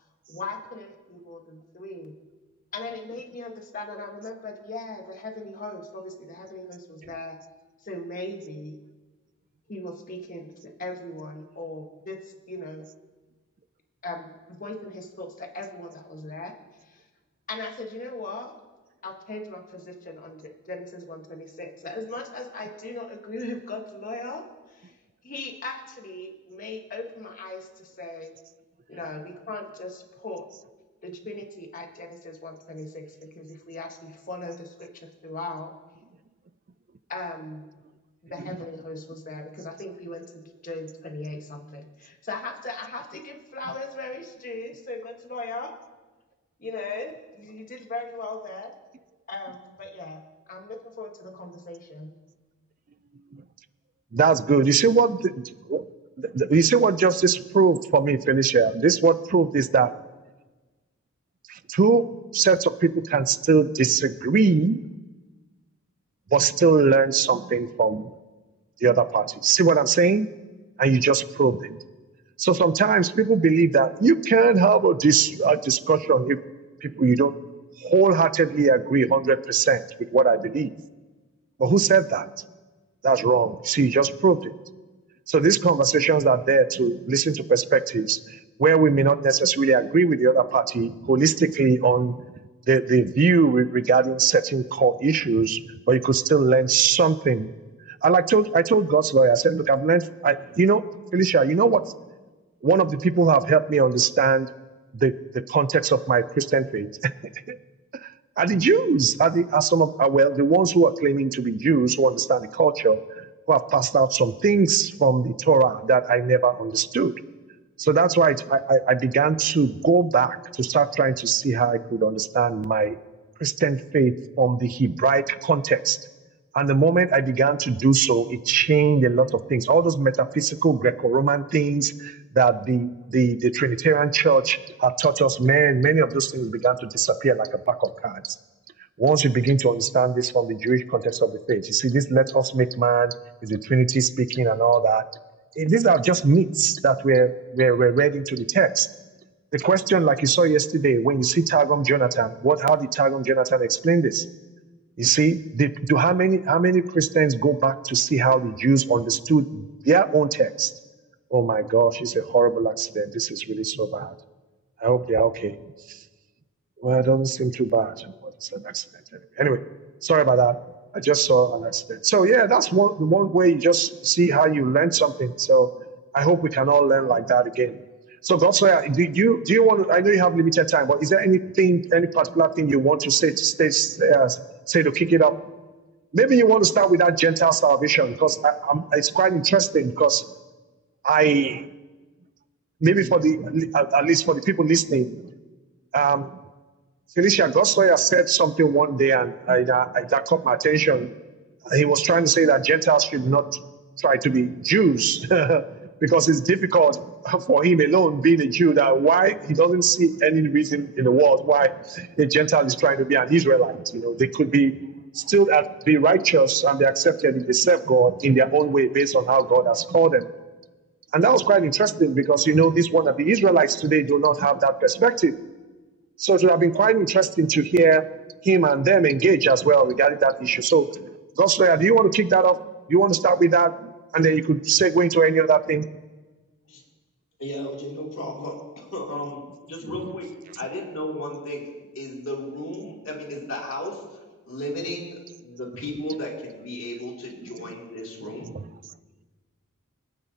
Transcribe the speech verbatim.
Why couldn't it be more than three? And then it made me understand, and I remembered, yeah, the heavenly host, obviously the heavenly host was there, so maybe he was speaking to everyone, or just, you know, um, voicing his thoughts to everyone that was there. And I said, you know what? I'll change my position on Genesis one twenty-six. As much as I do not agree with God's lawyer, he actually made open my eyes to say, no, we can't just put the Trinity at Genesis one twenty-six, because if we actually follow the scripture throughout, um, the heavenly host was there, because I think we went to Job twenty-eight something. So I have to, I have to give flowers where it's due. So God's lawyer, you know, you did very well there. Um, but yeah, I'm looking forward to the conversation. That's good. You see what the, you see what justice proved for me, Felicia. This what proved is that two sets of people can still disagree, but still learn something from the other party. See what I'm saying? And you just proved it. So sometimes people believe that you can't have a, dis a discussion if people you don't wholeheartedly agree one hundred percent with what I believe. But who said that? That's wrong. See, you just proved it. So these conversations are there to listen to perspectives where we may not necessarily agree with the other party holistically on the, the view regarding certain core issues, but you could still learn something. I like told I told God's lawyer, I said, look, I've learned, I, you know, Felicia, you know what? One of the people who have helped me understand the, the context of my Christian faith are the Jews, are, the, are some of, are, well, the ones who are claiming to be Jews, who understand the culture, who have passed out some things from the Torah that I never understood. So that's why I, I began to go back to start trying to see how I could understand my Christian faith from the Hebraic context. And the moment I began to do so, it changed a lot of things. All those metaphysical Greco-Roman things that the, the, the Trinitarian Church had taught us, man, many of those things began to disappear like a pack of cards. Once you begin to understand this from the Jewish context of the faith, you see, this let us make man, is the Trinity speaking and all that. And these are just myths that we're, we're, we're read into the text. The question, like you saw yesterday, when you see Targum Jonathan, what, how did Targum Jonathan explain this? You see, the, do how many how many Christians go back to see how the Jews understood their own text? Oh my gosh, it's a horrible accident. This is really so bad. I hope they're okay. Well, it doesn't seem too bad. It's an accident. Anyway, sorry about that. I just saw an accident. So yeah, that's one one way you just see how you learn something. So I hope we can all learn like that again. So Godslayer, do you do you want to, I know you have limited time, but is there anything, any particular thing you want to say to stay, uh, say to kick it up? Maybe you want to start with that Gentile salvation, because I, I'm, it's quite interesting, because I, maybe for the, at least for the people listening, um, Felicia, Godslayer said something one day and I, I, that caught my attention. He was trying to say that Gentiles should not try to be Jews because it's difficult for him alone being a Jew, that why he doesn't see any reason in the world why a Gentile is trying to be an Israelite. You know, they could be still be righteous and be accepted if they serve God in their own way based on how God has called them. And that was quite interesting because, you know, this one of the Israelites today do not have that perspective. So it would have been quite interesting to hear him and them engage as well regarding that issue. So, Godslayer, do you want to kick that off? You want to start with that? And then you could segue into any other thing? Yeah, okay, no problem. um, just real quick, I didn't know one thing. Is the room, I mean, is the house limiting the people that can be able to join this room?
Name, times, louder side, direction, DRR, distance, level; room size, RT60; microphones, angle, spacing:
voice 1, 0.3-2.1 2.7-7.4 7.8-8.8 9.7-12.8 14.0-16.5 16.8-17.0 17.5-18.5 19.0-24.4 24.7-24.9 25.2-28.3 28.9-30.4 31.0-35.7 37.1-37.7 38.2-45.7 46.6-48.7 49.3-50.2 50.5-52.1, left 2 dB, 40° left, 3 dB, 1.3 m, -38 dB
voice 2, 54.1-55.4 55.7-55.8 56.2-59.9 61.7-62.0 62.3-64.8 66.3-68.1 68.8-70.3 70.8-71.7 72.4-76.4 76.8-77.3 77.8-79.8 80.1-80.7 81.6-82.3 83.0-84.5 85.3-88.2 88.6-92.2 92.7-95.6 95.9-97.5 98.0-100.8 101.1-101.8 102.6-104.5 105.0-107.1 107.5-107.6 108.4-113.0 113.5-117.1 117.8-123.0 123.4-126.0 126.5-138.2 139.0-143.1 143.4-145.0 145.6-148.9 149.5-154.2 155.0-160.7 161.3-164.1 164.8-165.6 166.8-168.1 168.5-168.8 169.4-169.6 170.0-170.6 170.9-175.7 176.1-177.8 178.2-184.4 184.7-185.3 186.1-190.2 191.0-191.7 192.8-195.3 195.9-196.3 197.2-201.1 201.6-203.4 204.0-205.6 206.0-214.8 215.2-220.3 221.1-225.4 226.2-228.0 228.4-231.1 231.4-232.6 232.9-235.9 239.8-240.2 246.1-246.2, right 5 dB, 40° right, 16 dB, 0.3 m, -20 dB
voice 3, 237.4-239.4 239.7-240.3 240.6-244.0 244.5-248.5, left 1 dB, 65° left, -1 dB, 2.5 m, -34 dB
24.5 x 8.9 x 2.8 m, 1.3 s
head